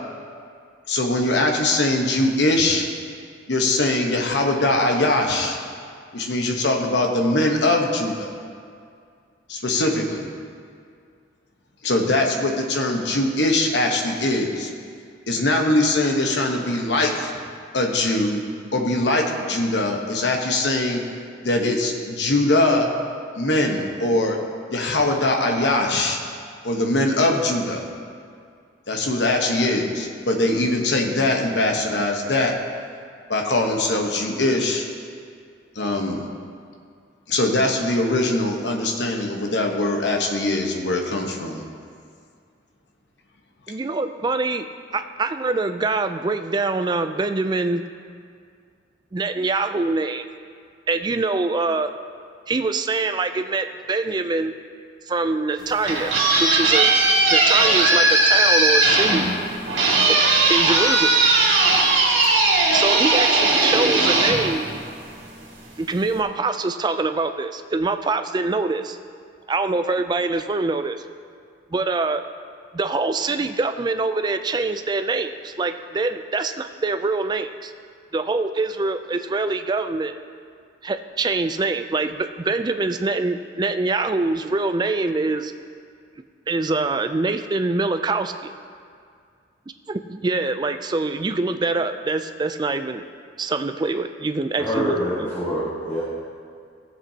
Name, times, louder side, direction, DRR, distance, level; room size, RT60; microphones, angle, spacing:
voice 1, 0.9-2.9 3.5-5.6 6.1-8.3 9.5-10.3 11.8-14.7 15.3-17.3 17.7-18.4 18.7-21.0 21.4-22.9 23.4-24.4 24.7-26.2 26.6-27.9 28.9-32.6 33.3-34.9 35.7-36.3 37.3-41.6, left 2 dB, 65° left, 2 dB, 1.1 m, -21 dB
voice 2, 43.7-47.8 49.1-50.2 50.9-51.9 52.5-54.5 55.1-56.1 56.4-56.9 57.3-59.3 60.1-60.2 60.5-61.2 62.3-62.4 62.7-64.7 65.8-69.0 69.5-71.0 71.7-72.2 72.7-77.7 78.1-80.1 80.8-85.5 86.5-88.5 89.9-93.1 93.4-95.3, right 3 dB, 20° right, 9 dB, 0.3 m, -24 dB
sound 1, 55.6-65.3, right 2 dB, 80° right, 2.0 m, -18 dB
voice 3, 94.6-96.0, equal, 20° left, -10 dB, 1.6 m, -25 dB
16.0 x 7.4 x 2.8 m, 2.2 s
head